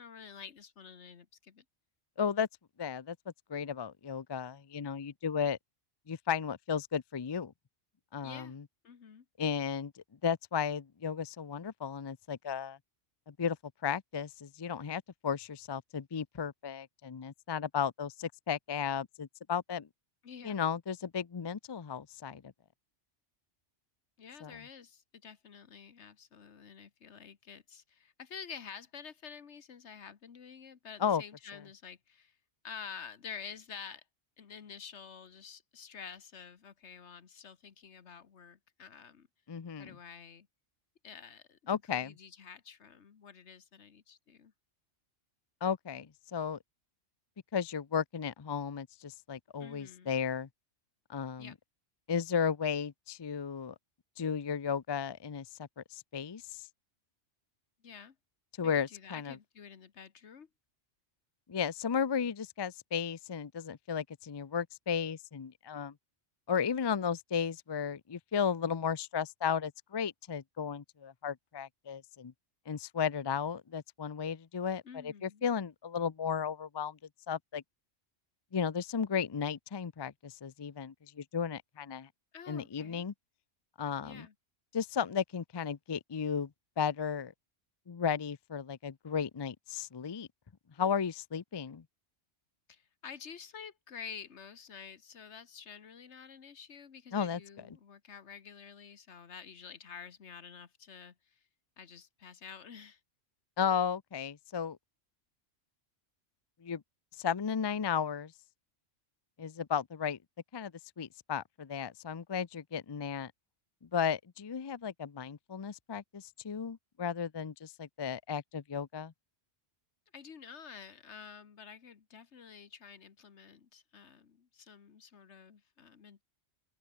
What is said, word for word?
I don't really like this one and I ended up skipping. Oh, that's yeah, that's what's great about yoga. You know, you do it, you find what feels good for you. Yeah. Um, Mhm. and that's why yoga is so wonderful. And it's like a, a beautiful practice is you don't have to force yourself to be perfect. And it's not about those six pack abs. It's about that, you Yeah. know, there's a big mental health side of it. Yeah, there So, is. uh, Definitely. Absolutely. And I feel like it's I feel like it has benefited me since I have been doing it, but at the oh, same for time sure. there's like uh there is that an initial just stress of okay, well, I'm still thinking about work. Um how do Mhm. I uh Okay. completely detach from what it is that I need to do? Okay. So, because you're working at home, it's just like always Mhm. there. Um, Yep. is there a way to do your yoga in a separate space Yeah. to I where could it's do that. I kind of, could do it in the bedroom. yeah, somewhere where you just got space and it doesn't feel like it's in your workspace and um or even on those days where you feel a little more stressed out, it's great to go into a hard practice and and sweat it out. That's one way to do it. But if you're Mhm. feeling a little more overwhelmed and stuff, like, you know, there's some great nighttime practices even because you're doing it kind of in Oh, the okay. evening. Um, Yeah. just something that can kinda get you better ready for, like, a great night's sleep. How are you sleeping? I do sleep great most nights, so that's generally not an issue because Oh, I that's do good. work out regularly, so that usually tires me out enough to I just pass out. Oh, okay. So, you're seven to nine hours is about the right the kinda the sweet spot for that, so I'm glad you're getting that. But do you have, like, a mindfulness practice too, rather than just, like, the act of yoga? I do not, um, but I could definitely try and implement um, some sort of uh,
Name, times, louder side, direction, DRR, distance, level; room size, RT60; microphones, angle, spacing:
voice 1, 0.0-1.6 8.2-8.6 8.8-9.2 20.2-20.6 24.2-32.3 32.6-34.0 34.4-39.3 39.8-40.5 41.0-44.5 49.6-50.2 51.4-51.5 57.8-58.1 58.9-60.5 74.8-75.4 82.3-83.0 84.0-84.3 92.7-101.3 101.8-103.0 120.1-126.2, left 6 dB, 75° left, 1.5 m, -49 dB
voice 2, 2.2-2.5 2.8-3.2 3.5-5.6 6.1-7.5 8.1-8.6 9.4-12.8 13.3-13.6 13.8-19.9 20.4-22.5 24.4-24.6 31.0-31.2 39.5-39.9 41.7-42.1 45.6-46.6 47.5-50.5 51.1-51.5 52.1-53.7 54.2-56.7 58.6-59.4 61.5-65.9 66.5-72.3 72.7-77.0 77.3-77.6 78.5-82.1 82.5-83.1 83.8-84.3 84.7-86.5 86.8-87.3 87.9-90.3 90.8-91.8 97.1-97.4 97.7-97.8 103.6-104.8 106.6-106.8 107.2-108.3 109.4-110.2 110.5-110.7 111.0-113.3 113.8-119.1, left 7 dB, 35° left, 0.4 m, -34 dB
open air
omnidirectional pair, 1.2 m